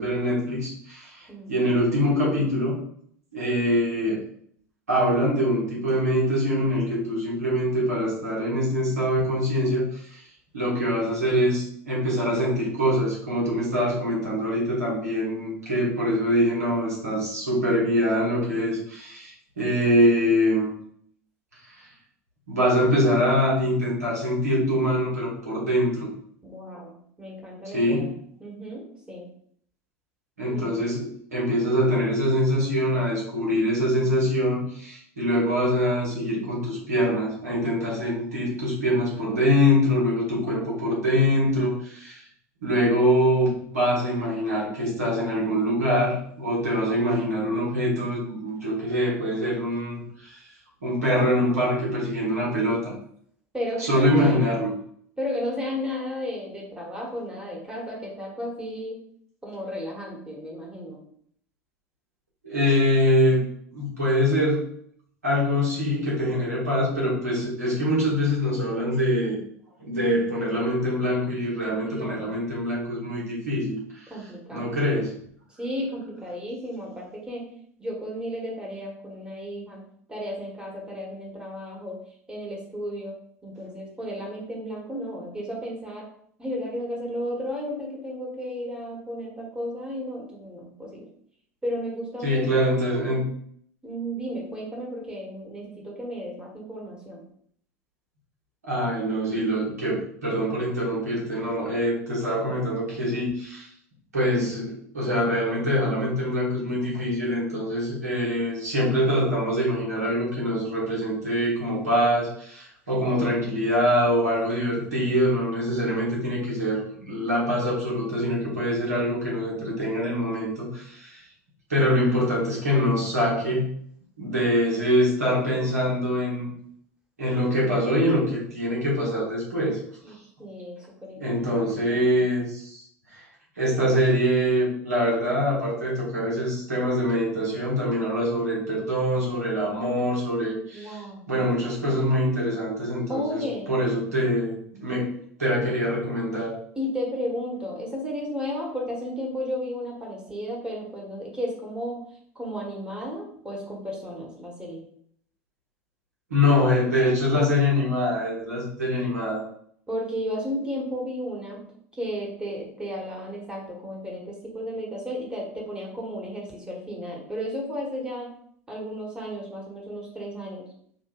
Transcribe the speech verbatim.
ver en Netflix, y en el último capítulo eh, hablan de un tipo de meditación en el que tú simplemente para estar en este estado de conciencia, lo que vas a hacer es empezar a sentir cosas, como tú me estabas comentando ahorita también, que por eso dije, no, estás súper guiada en lo que es. Eh, Vas a empezar a intentar sentir tu mano, pero por dentro, Wow, me encanta la ¿sí? idea. Ujú, sí, sí, Entonces empiezas a tener esa sensación, a descubrir esa sensación y luego vas a seguir con tus piernas, a intentar sentir tus piernas por dentro, luego tu cuerpo por dentro, luego vas a imaginar que estás en algún lugar o te vas a imaginar un objeto, yo qué sé, puede ser un, un perro en un parque persiguiendo una pelota, pero que no solo sea, imaginarlo. pero que no sea nada de, de trabajo, nada de casa, que sea algo así como relajante, me imagino. Eh, Puede ser algo sí que te genere paz, pero pues es que muchas veces nos hablan de, de poner la mente en blanco y realmente poner la Sí, mente en blanco es muy difícil, ¿no complicado. crees? Sí, complicadísimo. Aparte que yo con miles de tareas, con una hija, tareas en casa, tareas en el trabajo, en el estudio. Entonces, poner la mente en blanco, no. Empiezo a pensar, ay, ¿verdad que tengo que hacer lo otro? Ay, ¿verdad que tengo que ir a poner tal cosa? Ay, no, entonces no, imposible. Pero me gusta Sí, claro, entonces, mucho. en- Mm, Dime, cuéntame porque necesito que me des más información. ay, no, sí, lo que, perdón por interrumpirte, no, eh, te estaba comentando que sí, pues, o sea, realmente dejar la mente en blanco es muy difícil, entonces eh, siempre tratamos de imaginar algo que nos represente como paz o como tranquilidad o algo divertido, no necesariamente tiene que ser la paz absoluta, sino que puede ser algo que nos entretenga en el momento, pero lo importante es que nos saque de ese estar pensando en, en lo que pasó y en lo que tiene que pasar después. Sí, súper importante. Entonces, esta serie, la verdad, aparte de tocar esos temas de meditación, también habla sobre el perdón, sobre el amor, sobre, Wow. bueno, muchas cosas muy interesantes. Entonces, Oye, por eso te, me, te la quería recomendar. y te pregunto, ¿esa serie es nueva? Porque hace un tiempo yo vi una parecida, pero pues no sé, ¿que es como, como animada o es con personas la serie? No, eh, de hecho es la serie animada, es la serie animada. Porque yo hace un tiempo vi una que te, te hablaban exacto, como diferentes tipos de meditación y te, te ponían como un ejercicio al final, pero eso fue hace ya algunos años, más o menos unos tres años.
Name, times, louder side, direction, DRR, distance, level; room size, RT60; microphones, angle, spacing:
voice 1, 0.0-2.8 3.3-4.2 4.9-10.2 10.5-20.7 21.7-21.9 22.5-26.1 27.7-28.1 30.4-42.2 42.6-50.4 50.8-52.9 53.8-54.7 62.4-63.4 63.7-64.6 65.2-69.4 69.8-74.1 74.5-75.2 92.2-93.3 98.6-103.7 104.1-121.2 121.7-123.7 124.2-126.5 127.2-129.8 131.1-132.8 133.1-133.2 133.6-145.1 145.4-146.5 156.3-159.4, equal, 85° right, -5 dB, 1.5 m, -24 dB
voice 2, 1.3-1.6 26.4-28.1 28.4-29.3 30.5-30.7 53.5-54.5 55.2-59.0 59.4-61.0 71.8-72.4 74.1-74.7 75.5-77.5 77.8-79.8 80.1-82.0 82.3-86.1 86.4-91.1 91.6-92.7 93.8-97.2 130.0-132.0 140.7-141.3 143.1-143.7 146.8-152.0 152.3-154.8 159.9-161.7 161.9-168.3 168.7-170.7, equal, 10° right, -2 dB, 1.3 m, -33 dB
5.4 x 2.6 x 2.4 m, 0.64 s
figure-of-eight pair, 80°, 8 cm